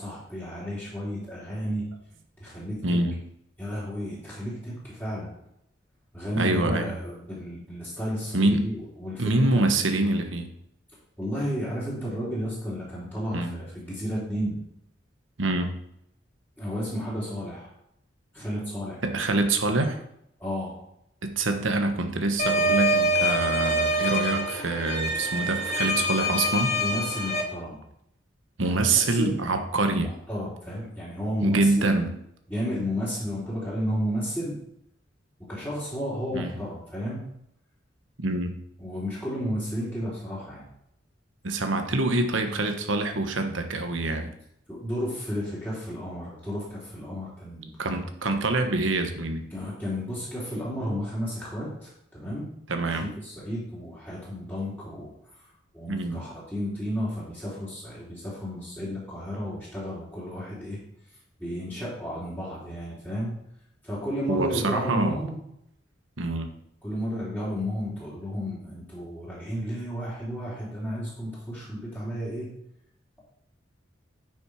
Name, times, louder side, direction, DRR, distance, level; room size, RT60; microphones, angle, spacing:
voice 1, 0.0-1.9 2.4-3.0 3.6-5.3 6.1-9.7 11.2-14.6 16.6-17.7 18.3-19.2 20.4-20.7 26.8-27.8 28.6-28.8 29.0-29.3 30.0-31.9 32.5-34.5 35.5-37.2 38.8-40.6 44.7-48.0 49.5-52.5 52.8-55.1 55.7-60.8 61.4-63.3 63.8-65.4 66.8-72.5, equal, 10° left, -8 dB, 3.3 m, -32 dB
voice 2, 2.8-3.2 6.4-6.9 8.3-8.7 9.2-10.5 13.3-13.6 15.4-15.7 19.0-20.0 21.2-26.7 28.6-30.1 31.4-32.1 36.3-36.5 38.2-38.5 41.4-44.3 47.8-49.5 52.7-53.1 55.9-56.2 64.3-65.2 66.2-66.5, right 2 dB, 85° right, 6 dB, 1.3 m, -25 dB
sound 1, 22.4-27.4, equal, 35° left, 1.3 m, -25 dB
9.3 x 6.2 x 4.9 m, 0.76 s
head